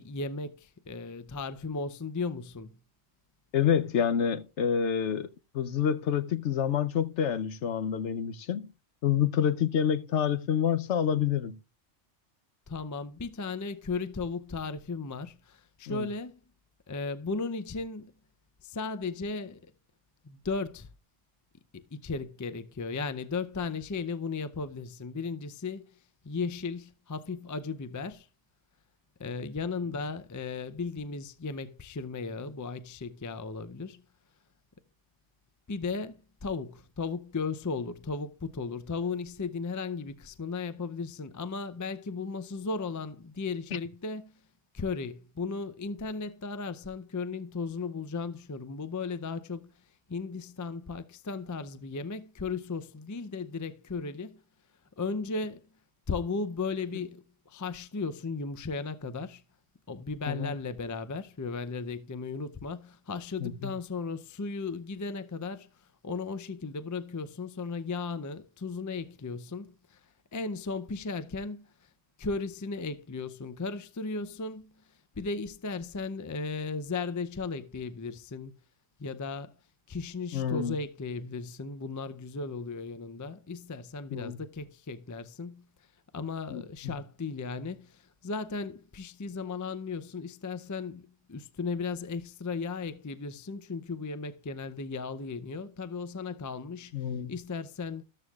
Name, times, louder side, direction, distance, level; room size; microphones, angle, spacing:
voice 1, 0.0-2.7 12.7-16.4 16.9-18.1 18.6-19.7 20.2-20.9 21.7-25.9 26.2-28.3 29.2-34.0 35.7-44.3 44.7-49.7 50.1-54.4 55.0-55.6 56.1-59.4 59.9-65.7 66.0-69.7 70.3-71.7 72.2-74.7 75.2-78.5 79.0-79.5 79.9-85.6 86.1-91.0 91.3-96.9 97.3-98.0, left 4 dB, 30° left, 0.3 m, -36 dB
voice 2, 3.5-5.3 5.5-8.7 9.0-11.6 15.9-16.1 60.3-60.5 63.4-63.7 80.3-80.8 84.1-84.4 86.5-87.0 96.9-97.3, left 8 dB, 70° left, 1.0 m, -28 dB
13.5 x 12.5 x 2.4 m
omnidirectional pair, 1.3 m